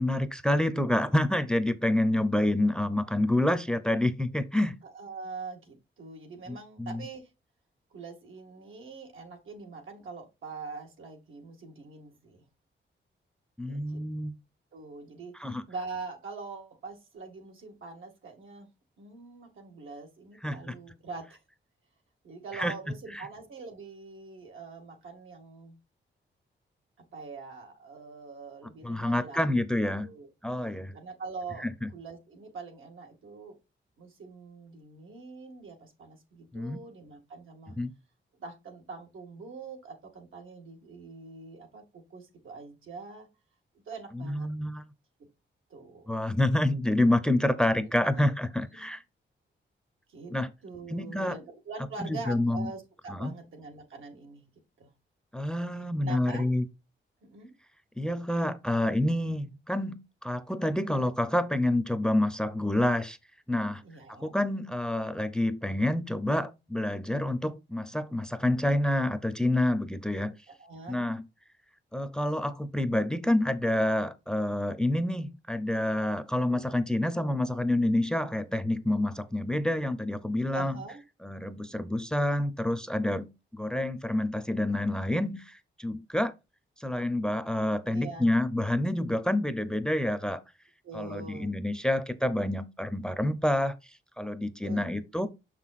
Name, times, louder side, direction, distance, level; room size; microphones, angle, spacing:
voice 1, 0.0-4.7 6.5-7.0 13.6-14.3 15.4-15.6 20.4-20.7 22.5-22.7 23.1-23.3 28.8-30.1 30.4-31.0 31.6-31.9 36.5-36.8 37.7-37.9 44.1-44.8 46.1-49.0 50.3-50.5 50.9-51.4 52.0-52.7 53.1-53.4 55.3-56.6 58.0-63.2 63.5-63.8 64.2-70.3 70.9-71.2 71.9-80.8 81.2-86.3 86.8-90.4 90.9-93.7 94.2-95.3, left 1 dB, 5° left, 0.6 m, -28 dB
voice 2, 4.8-7.3 7.9-12.5 13.7-14.0 14.7-18.7 19.0-21.4 22.2-25.8 27.1-29.4 30.0-30.3 30.9-33.6 34.0-37.8 38.4-43.3 43.9-44.5 45.7-46.2 48.1-48.3 48.7-48.9 50.1-50.3 50.6-54.4 54.8-54.9 56.0-56.5 57.2-57.5 63.8-64.4 70.6-71.0 80.5-81.0 87.9-88.3 90.8-91.5 94.6-94.9, right 4 dB, 85° right, 2.1 m, -44 dB
6.6 x 5.8 x 2.5 m
wide cardioid pair, 115°, 20 cm